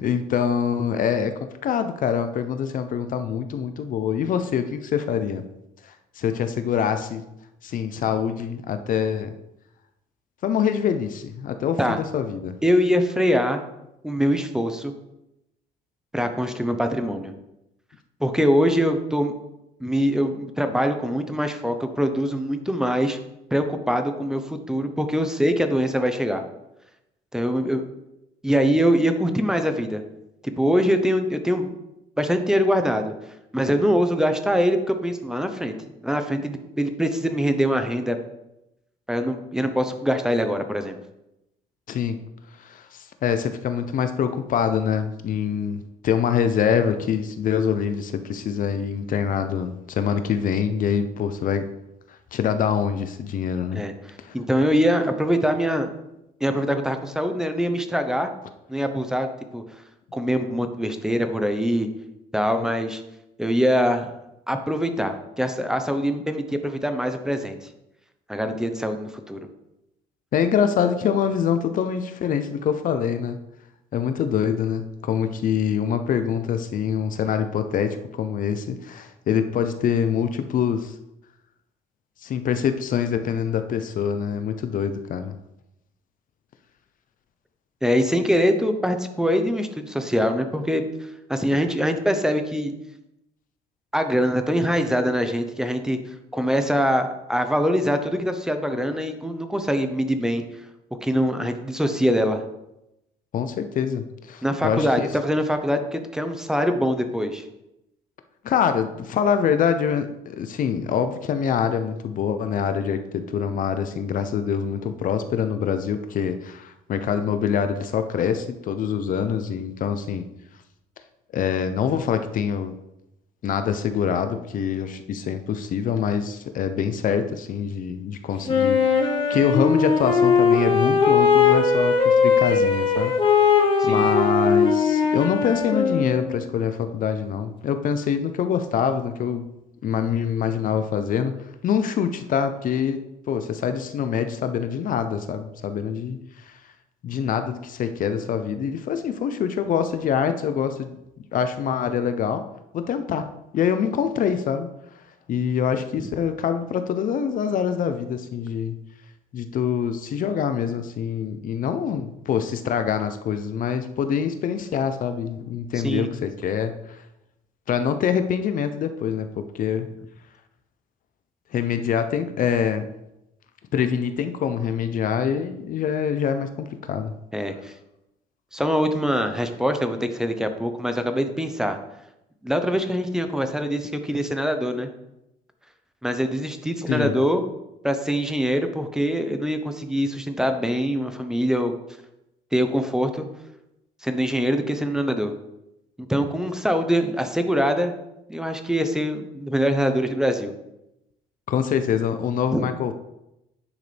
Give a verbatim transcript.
Então, é, é complicado, cara. É uma pergunta assim, é uma pergunta muito, muito boa. E você, o que que você faria se eu te assegurasse, sim, saúde até. Vai morrer de velhice, até o fim da Tá. sua vida. Eu ia frear o meu esforço para construir meu patrimônio. Porque hoje eu tô, me, eu trabalho com muito mais foco, eu produzo muito mais preocupado com o meu futuro, porque eu sei que a doença vai chegar. Então, eu, eu- e aí eu ia curtir mais a vida. Tipo, hoje eu tenho, eu tenho bastante dinheiro guardado, mas eu não ouso gastar ele porque eu penso lá na frente. Lá na frente ele, ele precisa me render uma renda, pra eu não, eu não posso gastar ele agora, por exemplo. Sim. É, você fica muito mais preocupado, né? Em ter uma reserva que, se Deus o livre, você precisa ir internado semana que vem, e aí, pô, você vai tirar da onde esse dinheiro, né? É. Então eu ia aproveitar minha, ia aproveitar que eu tava com saúde, né? Eu não ia me estragar, não ia abusar, tipo, comer um monte de besteira por aí, e tal, mas eu ia aproveitar, que a, sa- a saúde ia me permitir aproveitar mais o presente, a garantia de saúde no futuro. É engraçado que é uma visão totalmente diferente do que eu falei, né? É muito doido, né? Como que uma pergunta assim, um cenário hipotético como esse, ele pode ter múltiplos, sim, percepções dependendo da pessoa, né? É muito doido, cara. É, e sem querer, tu participou aí de um estudo social, né? Porque, assim, a gente, a gente percebe que a grana é tão enraizada na gente que a gente começa a, a valorizar tudo que está associado com a grana e não consegue medir bem o que não, a gente dissocia dela. Com certeza. Na Eu acho que faculdade, tu tá fazendo faculdade porque tu quer um salário bom depois. cara, falar a verdade, eu- sim, óbvio que a minha área é muito boa, né? A área de arquitetura é uma área, assim, graças a Deus, muito próspera no Brasil, porque o mercado imobiliário ele só cresce todos os anos, e então, assim, é, não vou falar que tenho nada assegurado, porque eu acho que isso é impossível, mas é bem certo, assim, de, de conseguir. Porque o ramo de atuação também é muito amplo, não é só construir casinha, sabe? Sim. Mas eu não pensei no dinheiro para escolher a faculdade, não. Eu pensei no que eu gostava, no que eu ima- me imaginava fazendo. Num chute, tá? Porque, pô, você sai do ensino médio sabendo de nada, sabe? Sabendo de, de nada do que você quer da sua vida. E foi assim, foi um chute. Eu gosto de artes, eu gosto, acho uma área legal. Vou tentar. E aí eu me encontrei, sabe? E eu acho que isso é- cabe para todas as, as áreas da vida, assim, de, de tu se jogar mesmo, assim, e não, pô, se estragar nas coisas, mas poder experienciar, sabe? Entender o que Sim. você quer, para não ter arrependimento depois, né, pô? Porque remediar tem, é, prevenir tem como, remediar e já, é- já é mais complicado. É. Só uma última resposta, eu vou ter que sair daqui a pouco, mas eu acabei de pensar. Da outra vez que a gente tinha conversado, eu disse que eu queria ser nadador, né? Mas eu desisti de ser Sim, nadador para ser engenheiro porque eu não ia conseguir sustentar bem uma família ou ter o conforto sendo engenheiro do que sendo nadador. Então, com saúde assegurada, eu acho que ia ser um dos melhores nadadores do Brasil. com certeza, o novo Michael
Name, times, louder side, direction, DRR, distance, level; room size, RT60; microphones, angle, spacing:
voice 1, 0.0-1.3 1.6-5.4 5.8-7.2 7.6-9.3 10.4-12.5 41.9-42.2 42.6-51.7 52.3-53.8 54.2-54.3 70.3-73.4 73.9-80.9 82.2-85.3 103.3-105.1 108.4-120.2 121.3-122.7 123.4-139.5 139.8-141.3 141.6-143.0 143.3-146.2 146.5-146.6 147.0-150.9 151.3-152.4 152.7-153.3 153.5-154.7 155.3-158.8 159.3-167.0 167.7-169.9 171.5-172.9 173.7-177.1 186.9-187.1 201.5-202.9, left 8 dB, 55° left, 9 dB, 0.6 m, -25 dB
voice 2, 12.6-13.6 14.0-14.9 16.1-17.3 18.2-19.3 19.8-23.2 23.5-26.4 27.3-27.8 28.4-30.0 30.4-31.7 32.2-33.1 33.5-35.7 36.0-38.2 39.1-41.0 53.7-53.9 54.3-55.9 56.4-58.3 58.7-59.3 59.5-59.6 60.1-61.9 62.3-63.0 63.4-64.1 64.5-67.6 68.3-69.4 87.8-90.8 91.3-92.7 93.9-96.0 96.3-100.4 101.0-102.4 104.4-107.4 133.8-134.1 156.0-156.1 165.8-166.1 177.3-177.7 178.5-181.8 182.4-184.9 186.0-187.4 187.8-191.7 192.5-193.3 194.0-195.3 196.1-197.9 198.3-200.5 202.5-202.7, equal, 5° right, 7 dB, 0.8 m, -23 dB
Wind instrument woodwind instrument, 128.5-136.5, left 5 dB, 30° left, 1.5 m, -19 dB
9.7 x 6.4 x 3.4 m, 0.87 s
cardioid pair, 110°, 17 cm